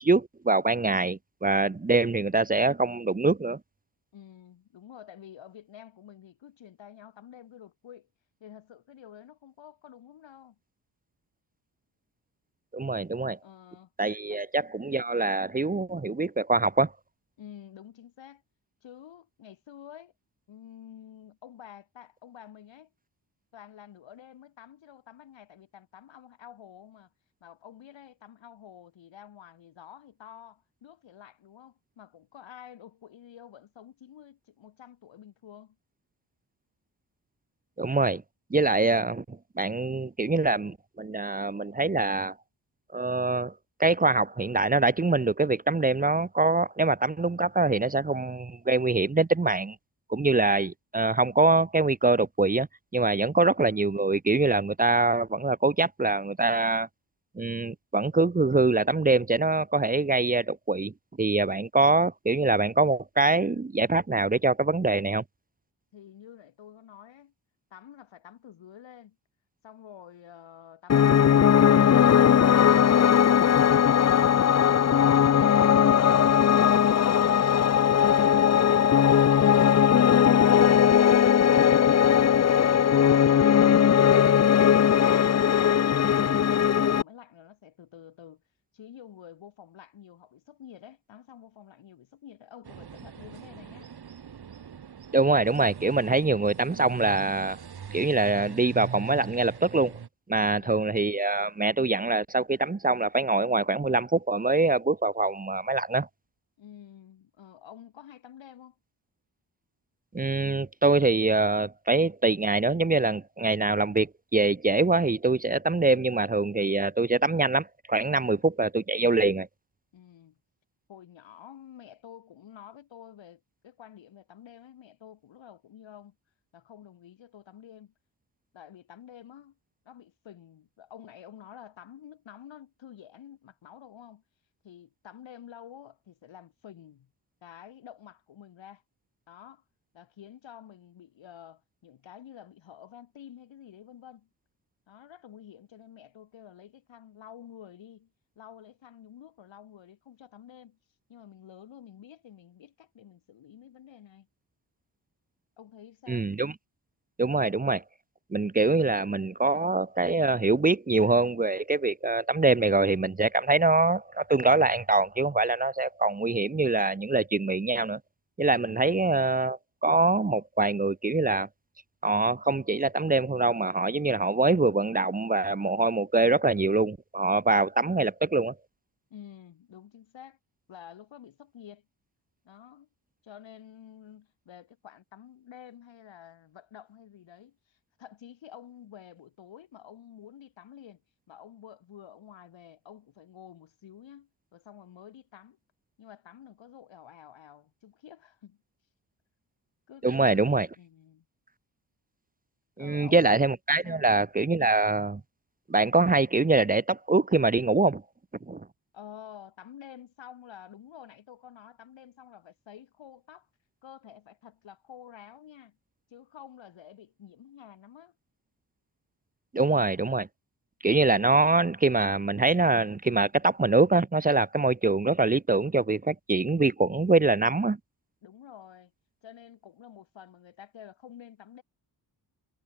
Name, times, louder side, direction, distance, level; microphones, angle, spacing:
voice 1, 0.0-3.6 12.7-13.4 14.0-16.9 37.8-38.2 38.5-42.3 42.9-43.5 43.8-49.8 50.1-52.7 52.9-56.9 57.4-65.2 95.1-97.6 97.9-100.0 100.3-106.1 110.1-119.5 156.1-156.5 157.2-157.8 158.3-168.0 168.4-171.5 172.0-178.5 200.0-200.7 202.8-205.2 205.7-208.0 208.5-208.7 219.5-220.3 220.8-227.8, right 3 dB, 20° right, 0.9 m, -24 dB
voice 2, 4.1-8.1 8.4-10.6 13.4-13.9 14.3-14.4 17.4-18.4 18.8-20.1 20.5-22.9 23.5-27.1 27.4-35.8 65.9-67.3 67.7-69.2 69.6-72.3 83.1-88.4 88.7-93.9 100.3-100.9 106.6-108.8 118.1-118.4 119.9-120.4 120.9-126.2 126.5-127.9 128.5-129.6 129.9-134.2 134.6-137.1 137.4-138.8 139.3-139.6 139.9-144.3 144.9-148.1 148.4-150.8 151.1-154.3 155.6-156.3 157.2-157.5 179.1-180.4 180.7-181.9 182.4-182.9 183.2-191.0 191.3-195.6 196.0-198.6 199.9-201.2 202.8-203.3 203.8-204.2 208.9-213.5 213.8-215.8 216.1-218.1 228.2-228.9 229.2-231.6, left 10 dB, 90° left, 5.5 m, -49 dB
Piano, 70.9-87.0, left 9 dB, 35° left, 0.6 m, -19 dB
sound 1, 92.6-100.1, right 8 dB, 60° right, 3.2 m, -42 dB
cardioid pair, 105°, 44 cm